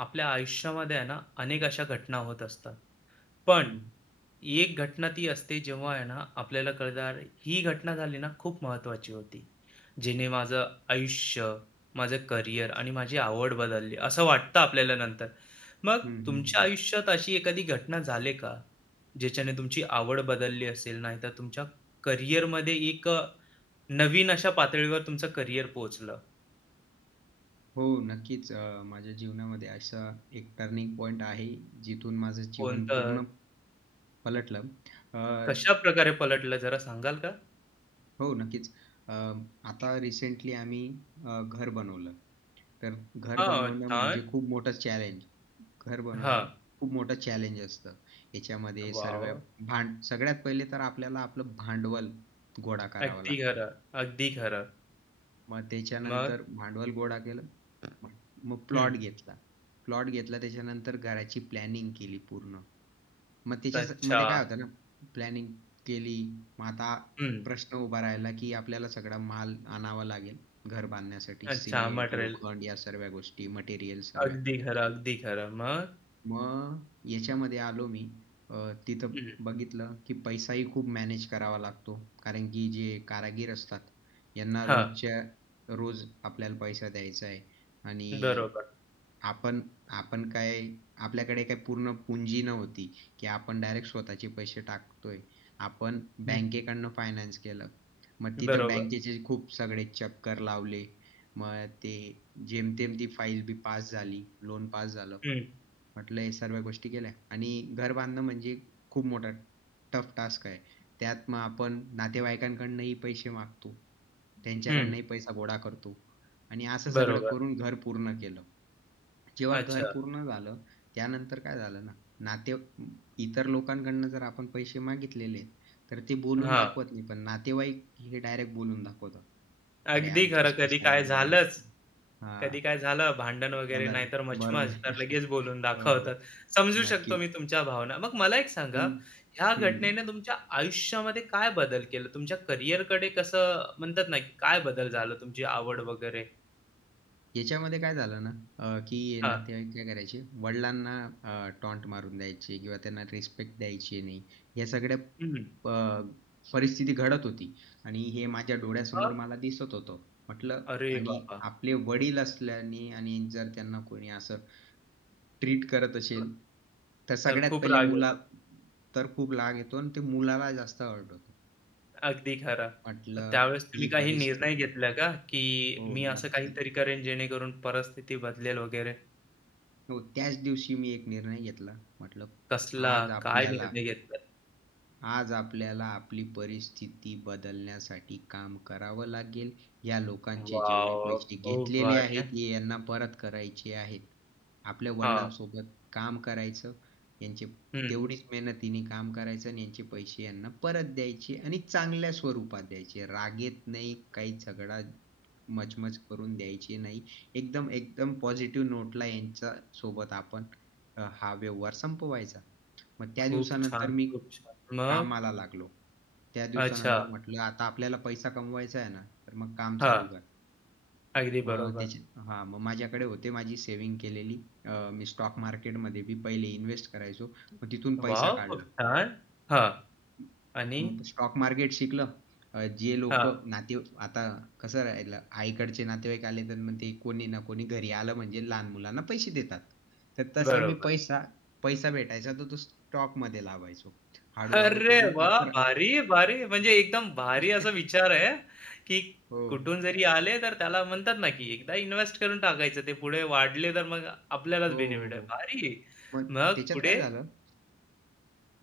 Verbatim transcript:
आपल्या आयुष्यामध्ये आहे ना अनेक अशा घटना होत असतात. पण एक घटना ती असते जेव्हा आहे ना आपल्याला कळतं "अरे, ही घटना झाली ना खूप महत्वाची होती. जिने माझं आयुष्य, माझं करिअर आणि माझी आवड बदलली असं वाटतं आपल्याला नंतर. मग हं, हं, तुमच्या हं. आयुष्यात अशी एखादी घटना झाली का? ज्याच्याने तुमची आवड बदलली असेल, नाहीतर तुमच्या करिअरमध्ये एक अ, नवीन अशा पातळीवर तुमचं करिअर पोहोचलं? हो, नक्कीच. अ, माझ्या जीवनामध्ये असा एक टर्निंग पॉइंट आहे, जिथून माझं जीवन कोणतं? पूर्ण पलटलं. अ, कशाप्रकारे पलटलं जरा सांगाल का? हो, नक्कीच. अ, आता रिसेंटली आम्ही अ, घर बनवलं. तर घर हां, बनवणं म्हणजे छान. खूप मोठं चॅलेंज. घर बनवणं हां. खूप मोठं चॅलेंज असतं. याच्यामध्ये वाह! सर्व वाह! भांड सगळ्यात पहिले तर आपल्याला आपलं भांडवल गोळा करावं अगदी लागतं. खरं, अगदी खरं. मग मग? त्याच्यानंतर भांडवल गोळा केलं. मग मग हं. प्लॉट घेतला. प्लॉट घेतला त्याच्यानंतर घराची प्लॅनिंग केली पूर्ण. मग अच्छा. त्याच्यामध्ये काय होतं ना, प्लॅनिंग केली. मग आता हं. प्रश्न उभा राहिला, की आपल्याला सगळा माल आणावा लागेल घर बांधण्यासाठी. अच्छा सिमेंट, मटेरियल. लोखंड या सर्व गोष्टी, मटेरियल सर्व्या. अगदी खरं, अगदी खरं. मग? मग याच्यामध्ये आलो मी. अ, तिथं हं. बघितलं, की पैसाही खूप मॅनेज करावा लागतो. कारण की जे कारागीर असतात, यांना हां. रोजच्या रोज आपल्याला पैसा द्यायचा आहे आणि बरोबर. आपण आपण काय आपल्याकडे काही पूर्ण पुंजी नव्हती, की आपण डायरेक्ट स्वतःचे पैसे टाकतोय. आपण हं. बँकेकडनं फायनान्स केलं. मग तिथं बरोबर. बँकेचे खूप सगळे चक्कर लावले. मग ते जेमतेम ती फाईल बी पास झाली. लोन पास झालं. हं. म्हटलं हे सर्व गोष्टी केल्या आणि घर बांधणं म्हणजे खूप मोठा टफ टास्क आहे. त्यात मग आपण नातेवाईकांकडूनही पैसे मागतो. हं. त्यांच्याकडूनही पैसा गोळा करतो आणि असं सगळं बरोबर. करून घर पूर्ण केलं. जेव्हा घर अच्छा. पूर्ण झालं, त्यानंतर काय झालं ना, नाते इतर लोकांकडनं जर आपण पैसे मागितलेले आहेत, तर ते बोलून हां. दाखवत नाही. पण नातेवाईक हे डायरेक्ट बोलून दाखवतात. "अरे, अगदी खरं. आमचाच कधी पैसा काय लागलेला आहे." झालंच, हां. कधी काय झालं भांडण वगैरे बरं, नाहीतर मचमच तर बरोबर. लगेच बोलून हो, दाखवतात. समजू शकतो मी नक्कीच. तुमच्या भावना. मग मला एक सांगा, हं, ह्या हं. घटनेने तुमच्या आयुष्यामध्ये काय बदल केलं? तुमच्या करिअरकडे कसं म्हणतात ना, की काय बदल झालं तुमची आवड वगैरे? याच्यामध्ये काय झालं ना, अ, की हां. नातेवाईक काय करायचे, वडिलांना अ, टॉन्ट मारून द्यायचे किंवा त्यांना रिस्पेक्ट द्यायची नाही. या सगळ्या हं. अ, परिस्थिती घडत होती आणि हे माझ्या डोळ्यासमोर मग? मला दिसत होतं. म्हटलं अरे आणि बाबा! आपले वडील असल्याने आणि जर त्यांना कोणी असं ट्रीट करत असेल, तर तर सगळ्यात खूप पहिले राग मुला येतो. तर खूप राग येतो आणि ते मुलाला जास्त हर्ट होतं. अगदी खरं. मग म्हटलं त्यावेळेस तुम्ही ही काही निर्णय परिस्थिती घेतला का, की हो, मी असं नक्की. काहीतरी करेन जेणेकरून परिस्थिती बदलेल वगैरे? हो, त्याच दिवशी मी एक निर्णय घेतला. म्हटलं कसला? आज काय आपल्याला निर्णय घेतलात? आज आपल्याला आपली परिस्थिती बदलण्यासाठी काम करावं लागेल. या लोकांचे जेवढे वॉव! पैसे खूप घेतलेले भारी आहेत, हां. हे यांना परत करायचे आहेत. आपल्या हां. वडिलांसोबत काम करायचं. यांचे हं. तेवढीच मेहनतीने काम करायचं आणि यांचे पैसे यांना परत द्यायचे आणि चांगल्या स्वरूपात द्यायचे. रागेत नाही, काही झगडा मच-मच करून द्यायची नाही. एकदम, एकदम पॉझिटिव्ह नोटला यांच्या सोबत आपण अ, हा व्यवहार संपवायचा. मग त्या खूप दिवसानंतर छान, मी खूप छान. मग? कामाला लागलो. त्या अच्छा. दिवसानंतर म्हटलं आता आपल्याला पैसा कमवायचा आहे ना, तर मग काम हां. चालू कर. अगदी मग बरोबर. त्याची हां, मग माझ्याकडे होते माझी सेव्हिंग केलेली. अ, मी स्टॉक मार्केटमध्ये बी पहिले इन्व्हेस्ट करायचो. मग तिथून पैसा वॉव! खूप काढला. छान. हां. आणि? मग स्टॉक मार्केट शिकलं. अ, जे हां. लोकं नाते आता कसं राहिलं, आईकडचे नातेवाईक आले, तर मग ते कोणी ना कोणी घरी आलं म्हणजे लहान मुलांना पैसे देतात. तर तसा मी बरोबर. पैसा पैसा भेटायचा तर तो स्टॉकमध्ये लावायचो. हळू-हळू अरे करून वाह! अकरा भारी, भारी. म्हणजे एकदम भारी असा विचार आहे, की हो. कुठून जरी आले तर त्याला म्हणतात ना, की एकदा इन्व्हेस्ट करून टाकायचं. ते पुढे वाढले तर मग आपल्यालाच हो, हो, बेनिफिट आहे. हो. भारी. मग मग त्याच्यात काय पुढे? झालं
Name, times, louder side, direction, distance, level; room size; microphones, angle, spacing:
voice 1, 0.0-2.7 3.5-3.7 4.4-9.4 10.0-11.6 11.9-18.6 19.1-21.7 22.0-23.3 23.9-26.2 32.6-33.2 35.5-37.4 43.4-44.2 46.1-46.5 48.9-49.4 53.0-54.7 56.0-56.3 58.7-58.9 63.7-64.4 67.2-67.4 71.5-72.4 74.2-75.9 79.1-79.3 84.7-84.9 88.1-88.6 96.3-96.4 98.4-98.8 105.2-105.4 114.7-114.9 116.9-117.3 119.5-119.9 126.4-126.7 129.9-131.6 132.4-138.9 139.4-146.2 149.2-149.4 155.2-155.4 158.9-159.1 160.7-161.4 167.3-168.0 172.0-172.7 173.3-179.0 182.5-183.9 190.4-192.2 195.0-195.3 197.7-197.9 213.3-213.4 213.7-213.9 214.7-215.1 216.6-217.0 219.8-220.0 221.1-221.9 228.0-229.2 229.5-229.8 230.5-230.9 233.1-233.3 240.4-240.7 244.4-249.0 249.5-256.6 256.8-257.0, left 1 dB, 5° left, 0.7 m, -29 dB
voice 2, 16.0-16.7 27.8-33.3 34.2-35.6 38.2-42.2 42.8-45.2 45.8-46.5 46.8-52.2 52.5-53.4 55.5-57.5 58.0-59.4 59.9-62.6 63.5-64.7 65.1-65.6 65.9-67.1 67.4-74.3 76.2-78.2 78.5-83.8 84.4-85.3 85.7-87.4 87.8-88.5 89.2-95.2 95.6-97.7 98.2-100.9 101.4-105.2 106.0-108.6 108.9-109.4 109.9-110.6 111.0-113.8 114.4-116.0 116.5-118.4 119.4-120.6 120.9-121.9 122.2-125.5 125.9-129.2 129.9-131.4 132.2-132.6 133.7-135.0 135.7-136.1 136.7-137.2 138.7-139.0 139.6-139.9 147.3-155.0 155.6-156.2 156.4-164.7 165.4-166.4 167.1-168.2 168.9-171.2 172.8-173.4 173.7-174.3 174.6-174.7 175.8-176.5 179.9-182.3 182.7-183.7 185.0-189.5 189.8-194.0 194.6-195.7 195.9-196.7 197.2-205.0 205.5-210.5 211.0-212.3 213.0-214.1 214.9-215.7 216.3-220.2 221.4-228.6 230.2-230.3 230.8-232.2 232.5-239.6 240.2-241.3 241.6-242.7 242.9-243.8 244.3-245.5 247.4-247.7 249.3-249.7 254.7-255.3 256.1-257.3, right 5 dB, 85° right, 0.5 m, -35 dB
9.2 x 6.3 x 5.3 m
head